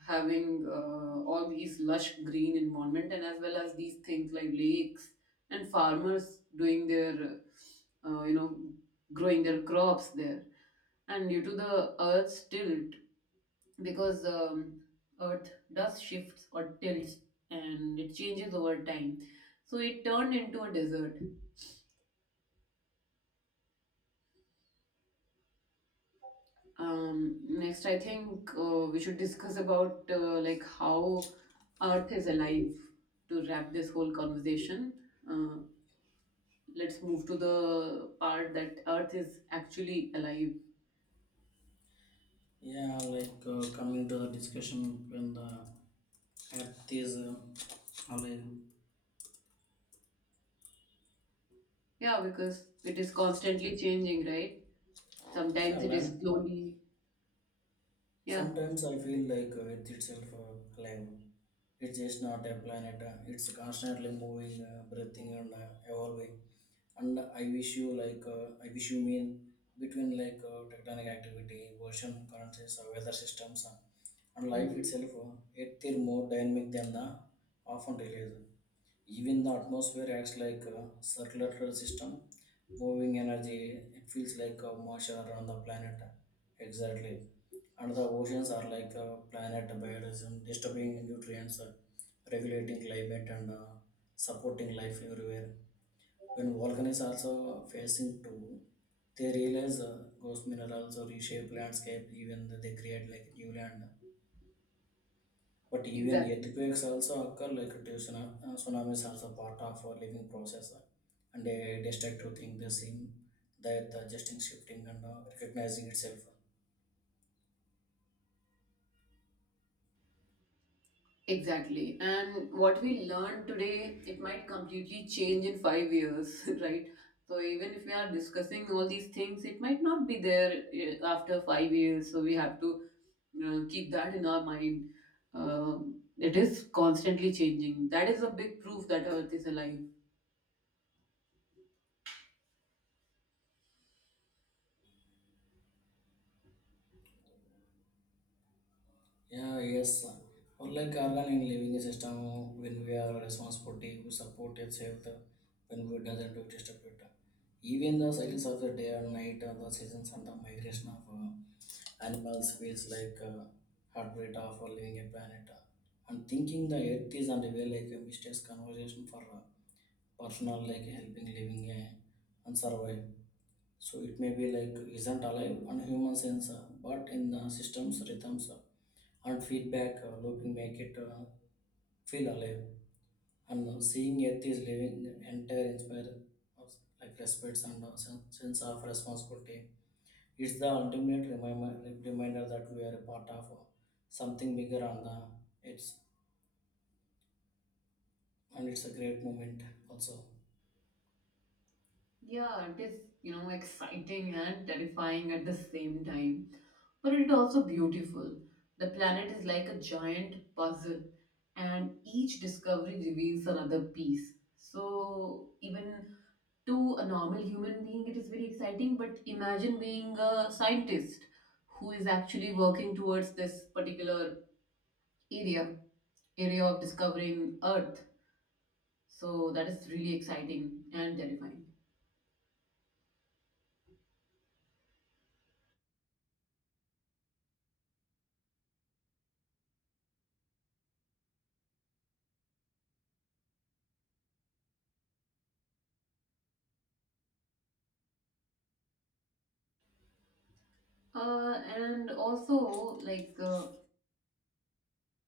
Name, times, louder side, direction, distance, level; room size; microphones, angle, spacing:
voice 1, 0.0-5.1 5.5-7.8 8.0-8.7 9.1-10.4 11.1-13.0 13.8-14.8 15.2-17.1 17.5-21.3 21.6-21.8 26.2-26.3 26.8-31.3 31.8-32.8 33.3-34.9 35.2-35.7 36.7-40.6 52.0-54.6 55.3-56.7 58.3-58.5 74.5-74.9 82.7-82.8 96.2-96.4 106.1-106.3 121.3-132.8 133.3-134.9 135.3-139.9 142.1-142.2 202.2-206.5 207.0-208.4 208.8-211.1 211.6-214.3 214.6-216.1 216.7-221.2 221.7-224.4 225.3-225.8 226.4-228.1 229.1-231.6 251.1-253.8, equal, 80° right, 1.8 m, -34 dB
voice 2, 42.6-45.8 46.4-48.7 50.7-50.8 55.2-56.3 58.3-61.3 61.8-66.5 67.0-69.5 69.8-73.7 74.3-77.2 77.7-78.5 79.1-82.2 82.8-86.2 86.6-87.3 87.8-91.7 92.3-93.8 94.2-95.7 96.4-98.6 99.2-103.9 105.7-110.8 111.3-113.3 113.6-116.2 149.3-155.2 155.7-157.1 157.6-163.5 163.9-165.6 166.1-169.4 170.2-172.0 172.4-173.2 173.8-178.6 179.0-181.3 182.1-182.9 183.5-186.3 186.6-189.6 190.1-193.6 194.1-195.9 198.5-200.4 253.5-253.6, left 1 dB, 20° left, 1.3 m, -39 dB
6.5 x 2.5 x 2.6 m
head